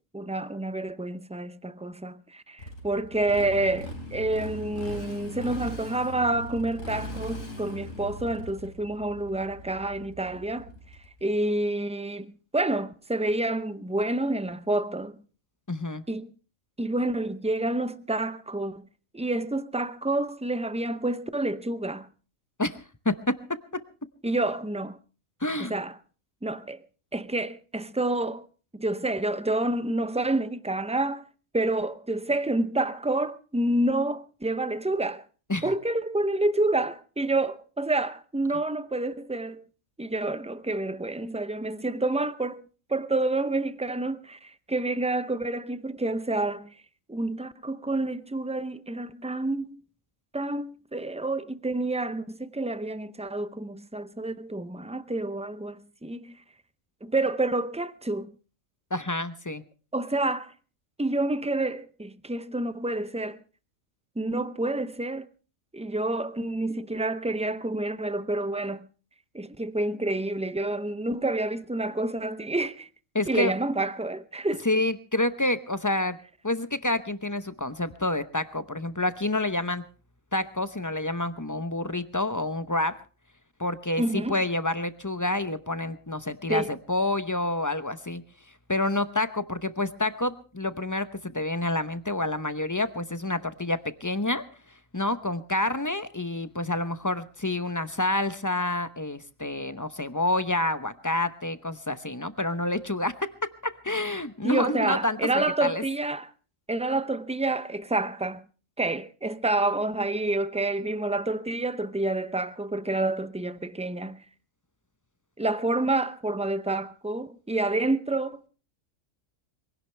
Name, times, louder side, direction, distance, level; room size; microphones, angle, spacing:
voice 1, 0.1-10.7 11.2-15.2 16.1-16.3 16.8-18.9 19.1-22.1 24.2-25.0 25.6-25.9 26.4-26.8 27.1-28.5 28.7-31.2 31.5-35.2 35.6-39.6 40.0-42.6 42.9-46.7 47.1-49.8 50.3-56.3 57.0-58.3 59.9-60.5 61.0-63.4 64.2-65.3 65.7-68.9 69.3-72.9 73.3-74.7 84.0-84.4 86.5-86.7 104.4-106.3 106.7-108.4 108.8-114.2 115.4-118.4, right 2 dB, 10° right, 0.3 m, -28 dB
Motorcycle, 2.6-11.2, left 1 dB, 75° left, 3.7 m, -39 dB
voice 2, 15.7-16.0 22.6-22.8 23.0-23.3 25.4-25.7 35.5-35.7 58.9-59.6 73.1-73.5 74.6-76.2 76.4-79.8 80.3-83.0 83.6-88.2 88.7-94.4 94.9-103.1 103.6-105.8, left 2 dB, 20° left, 0.7 m, -28 dB
23.0 x 17.0 x 3.3 m
omnidirectional pair, 1.3 m